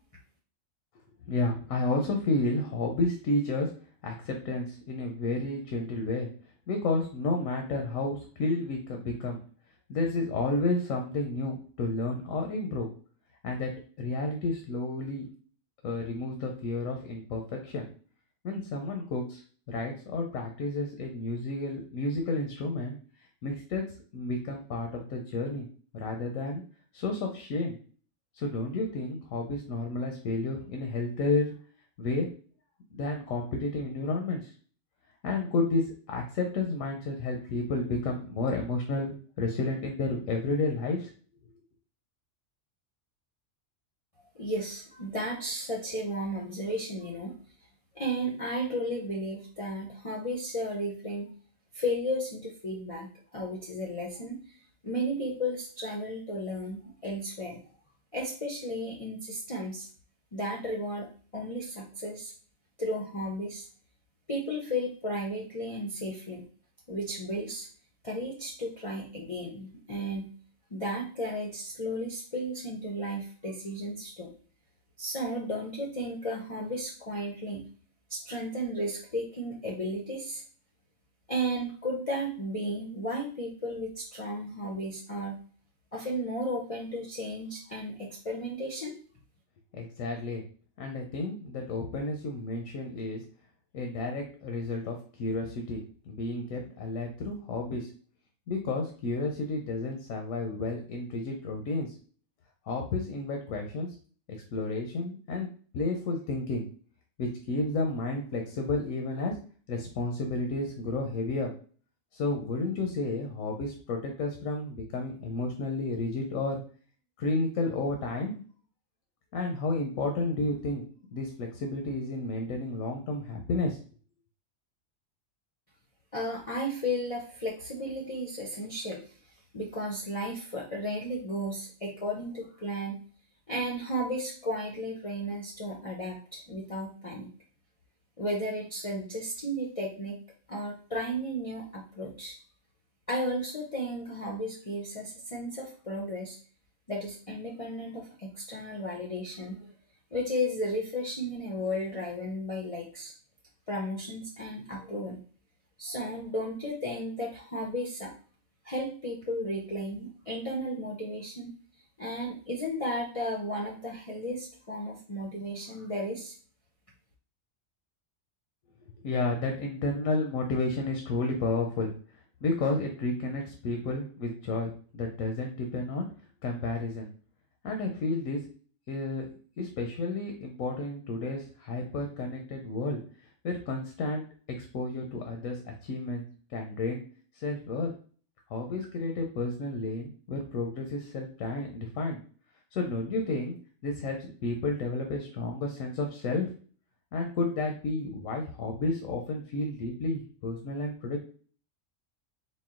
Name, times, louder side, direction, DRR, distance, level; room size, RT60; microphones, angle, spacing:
voice 1, 1.2-3.7 4.0-6.3 6.7-9.4 9.9-12.9 13.4-13.7 14.0-15.3 15.8-17.9 18.4-19.4 19.7-23.0 23.4-23.8 24.1-25.7 25.9-26.6 26.9-27.8 28.3-31.5 32.0-32.3 32.9-34.5 35.2-41.1 89.7-90.4 90.8-93.2 93.7-97.9 98.5-101.9 102.7-103.9 104.3-105.5 105.7-106.7 107.2-109.3 109.7-111.5 112.1-116.6 117.2-118.4 119.3-120.8 121.1-123.8 169.0-171.9 172.4-176.1 176.4-177.1 177.6-178.4 178.9-179.3 179.6-183.0 183.4-186.2 186.5-187.0 187.3-187.9 188.5-192.2 192.7-193.6 193.8-196.5 197.1-201.3, left 2 dB, 80° left, 3 dB, 1.1 m, -31 dB
voice 2, 44.3-47.4 48.0-51.3 51.7-54.6 54.8-57.6 58.1-59.9 60.3-61.1 61.3-62.3 62.8-63.7 64.3-66.4 66.9-67.7 68.0-70.3 70.7-74.3 75.0-77.6 78.1-80.4 81.3-85.4 85.9-89.0 126.1-129.1 129.5-133.0 133.5-137.3 138.2-140.2 140.5-142.4 143.1-146.4 146.9-149.7 150.1-153.1 153.7-155.2 155.8-158.1 158.6-161.5 162.0-166.3, equal, 45° left, -2 dB, 0.4 m, -34 dB
4.2 x 2.1 x 3.6 m, 0.42 s
omnidirectional pair, 1.4 m